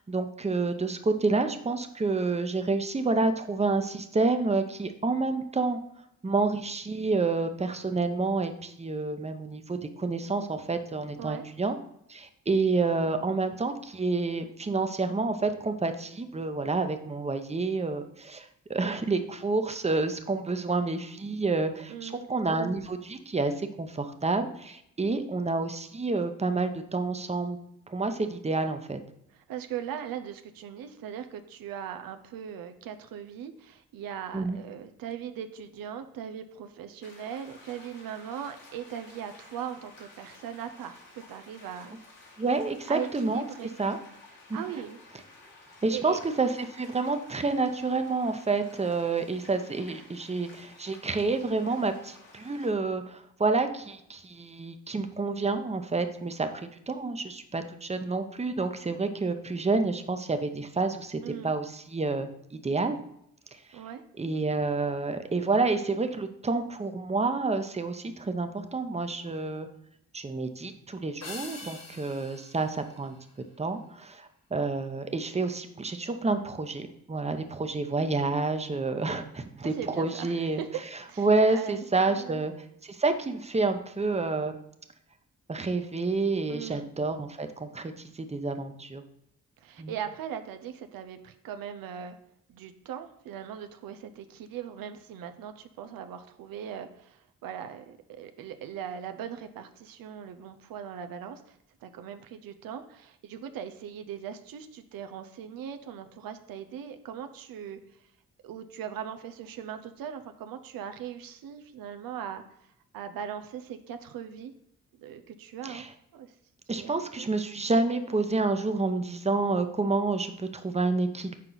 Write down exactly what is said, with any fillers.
Donc heu, de ce côté-là, je pense que j'ai réussi, voilà, à trouver un système, heu, qui en même temps m'enrichit, heu, personnellement et puis, heu, même au niveau des connaissances en fait, en étant Ouais. étudiante et heu, en même temps qui est financièrement en fait compatible, heu, voilà, avec mon loyer, heu, les courses, heu, ce qu'ont besoin mes filles, heu. Je trouve Mmh. qu'on a un niveau de vie qui est assez confortable et on a aussi, heu, pas mal de temps ensemble. Pour moi, c'est l'idéal en fait. Parce que là là, de ce que tu me dis, c'est-à-dire que tu as un peu, heu, quatre vies. Il y a, Mmh. heu, ta vie d'étudiante, ta vie professionnelle, ta vie de maman et ta vie à toi en tant que personne à part, que tu arrives à Ouais, à exactement, c'est équilibrer. ça. Mmh. Ah oui, Et je pense et que ça s'est fait vraiment très naturellement, en fait, heu et ça s'est j'ai j'ai créé vraiment ma petite bulle, heu, voilà, qui qui qui me convient, en fait. Mais ça a pris du temps, hein, je suis pas toute jeune non plus, donc c'est vrai que plus jeune, je pense qu'il y avait des phases où c'était mmh, pas aussi, heu, idéal ouais. et heu et voilà et c'est vrai que le temps pour moi, heu, c'est aussi très important. Moi, je je médite tous les jours, donc heu, ça, ça prend un petit peu de temps. Heu et je fais aussi j'ai toujours plein de projets. Voilà, des projets voyage, heu, Ah, des c'est bien ça. projets ouais, c'est Heu, ça, ouais. je c'est ça qui me fait un peu, heu, rêver et Mmh. j'adore en fait concrétiser des aventures. Mmh. Et après, là, tu as dit que ça t'avait pris quand même euh, du temps, finalement, de trouver cet équilibre, même si maintenant tu penses avoir trouvé euh, voilà, euh, l- la, la bonne répartition, le bon poids dans la balance. Ça t'a quand même pris du temps. Et du coup, tu as essayé des astuces, tu t'es renseigné, ton entourage t'a aidé. Comment tu... Ou tu as vraiment fait ce chemin toute seule? Enfin, comment tu as réussi finalement à, à balancer ces quatre vies euh, que tu as, hein, aussi, Je qui, euh, pense que je me suis jamais posée un jour en me disant, heu: «Comment je peux trouver un équilibre?»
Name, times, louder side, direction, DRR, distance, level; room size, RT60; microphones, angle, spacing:
voice 1, 0.0-5.8 6.2-11.8 12.1-27.6 27.9-29.0 34.3-34.6 42.4-44.0 44.5-44.6 45.8-63.0 63.5-63.8 64.2-69.7 70.1-73.2 73.6-80.6 81.2-82.5 82.8-84.5 85.5-89.0 89.8-89.9 115.6-115.9 116.7-121.4, right 3 dB, 20° right, 7 dB, 0.7 m, -29 dB
voice 2, 21.9-22.3 29.5-41.9 42.9-43.7 44.5-45.0 45.9-46.2 61.2-61.5 63.7-64.0 79.6-80.8 81.1-82.4 86.5-86.9 89.6-92.2 92.5-107.8 108.4-112.4 112.9-114.5 115.0-115.9 116.1-116.3 116.7-117.3, right 9 dB, 85° right, 8 dB, 0.5 m, -39 dB
sound 1, 37.0-52.7, left 2 dB, 70° left, 2.0 m, -53 dB
sound 2, 71.2-73.8, left 3 dB, 50° left, 1.3 m, -45 dB
5.9 x 4.4 x 3.9 m, 0.74 s
cardioid pair, 50°, 34 cm